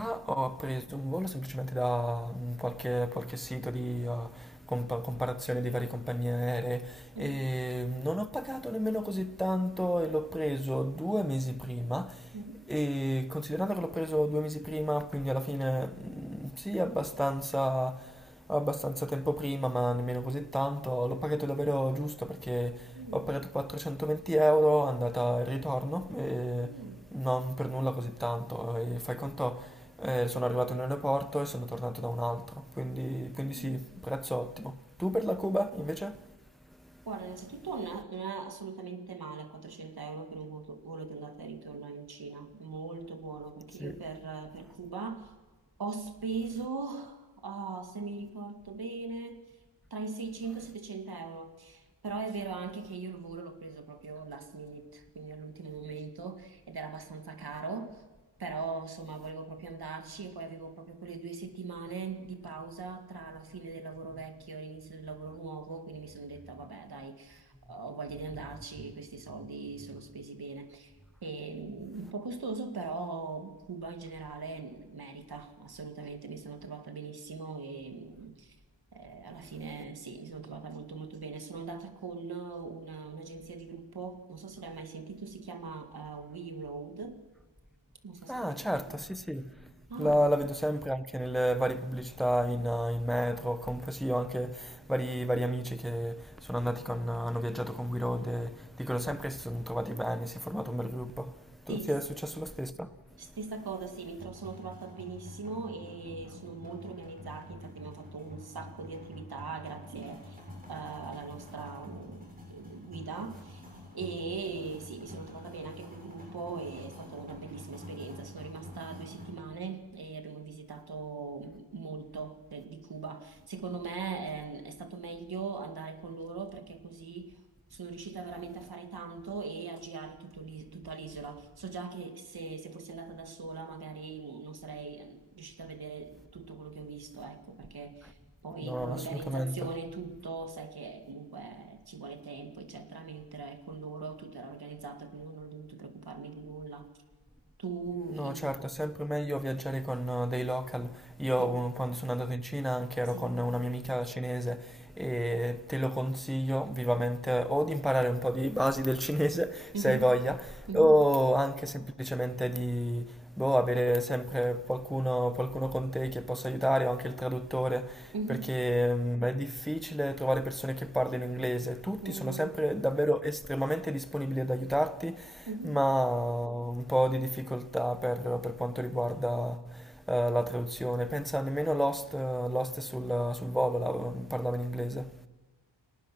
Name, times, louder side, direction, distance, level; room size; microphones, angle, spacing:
voice 1, 0.0-12.3 12.7-26.8 27.1-34.7 35.0-36.2 36.8-37.0 43.8-44.0 88.3-89.7 90.0-102.9 138.6-139.6 148.1-185.3, equal, ahead, 0.9 m, -31 dB
voice 2, 23.0-23.3 26.6-27.1 33.5-33.9 37.1-45.3 45.8-49.5 49.9-58.0 58.4-70.9 71.2-78.6 78.9-87.2 88.0-89.0 89.9-90.3 101.7-101.9 103.2-110.4 110.7-113.6 113.9-127.4 127.7-138.2 138.4-146.9 147.6-148.6 151.4-151.6 153.1-153.4 159.7-160.1 160.7-161.0 168.1-168.5 172.0-172.6 175.5-175.8, right 4 dB, 55° right, 2.1 m, -40 dB
sound 1, 104.2-119.3, left 1 dB, 20° right, 7.3 m, -48 dB
29.5 x 18.5 x 6.1 m
wide cardioid pair, 170°, 46 cm